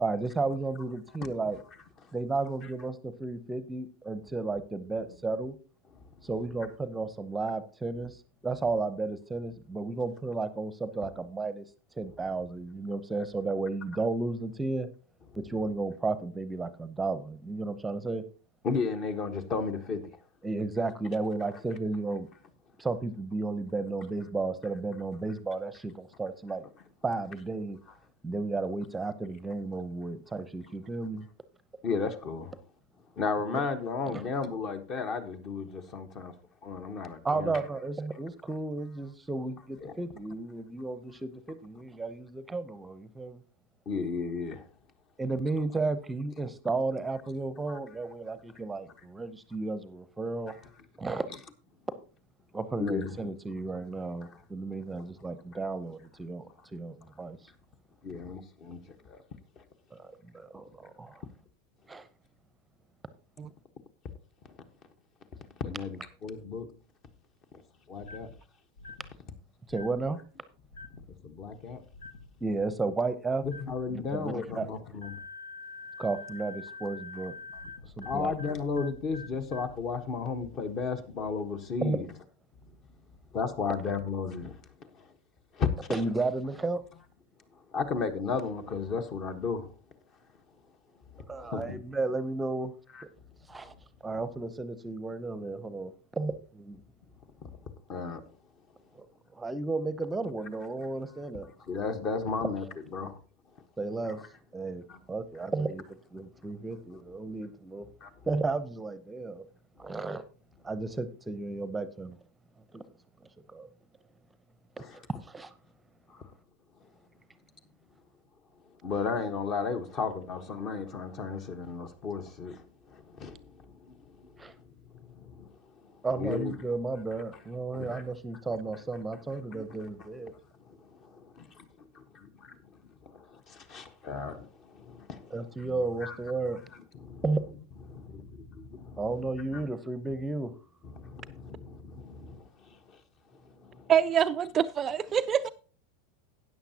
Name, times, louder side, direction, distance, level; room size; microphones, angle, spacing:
voice 1, 0.0-1.6 2.1-5.6 6.2-8.2 8.4-11.6 12.0-14.9 15.3-18.2 20.4-22.3 22.8-26.6 27.0-27.8 28.2-31.3 34.1-34.2 37.2-43.4 45.2-50.5 51.0-51.3 52.5-57.4 59.9-61.2 61.9-62.1 69.7-70.2 72.4-73.4 73.9-74.7 76.0-77.3 78.0-78.3 81.8-82.0 85.9-86.8 91.3-92.7 93.5-93.7 94.0-96.8 98.9-99.1 99.3-101.5 103.8-104.2 104.5-107.9 108.3-109.5 109.8-110.2 110.6-112.2 112.7-112.8 113.5-113.7 115.1-115.5 124.4-124.5 126.0-130.3 135.3-136.6 137.2-137.4 139.0-140.5, right 3 dB, 10° right, 0.8 m, -33 dB
voice 2, 18.6-20.1 31.8-32.6 33.2-36.4 36.6-37.6 39.8-39.9 43.9-44.7 47.7-47.8 52.8-53.2 54.2-54.4 58.0-59.2 59.6-59.7 65.6-66.7 67.9-68.3 71.2-71.8 73.4-75.2 78.0-82.1 83.3-84.6 84.9-85.1 85.5-86.0 87.7-89.7 91.1-91.8 92.9-93.0 97.4-97.5 97.9-98.3 101.7-102.6 102.9-103.2 104.9-105.0 108.0-108.1 114.8-115.0 116.1-116.3 118.8-125.5 125.8-126.6 127.7-128.0 129.5-130.1 130.7-131.2 133.0-135.3 136.0-136.2 137.0-137.2 137.9-139.2 139.5-139.6 140.8-143.0 143.4-143.9, left 5 dB, 40° left, 1.3 m, -34 dB
sound 1, 68.0-68.4 68.8-69.1 69.7-70.1 70.7-71.1 71.9-72.3 73.4-73.8 75.0-79.8, left 4 dB, 70° left, 1.0 m, -45 dB
voice 3, 143.9-145.5, right 9 dB, 30° right, 0.3 m, -25 dB
13.0 x 9.3 x 2.9 m
figure-of-eight pair, 90°, 0 cm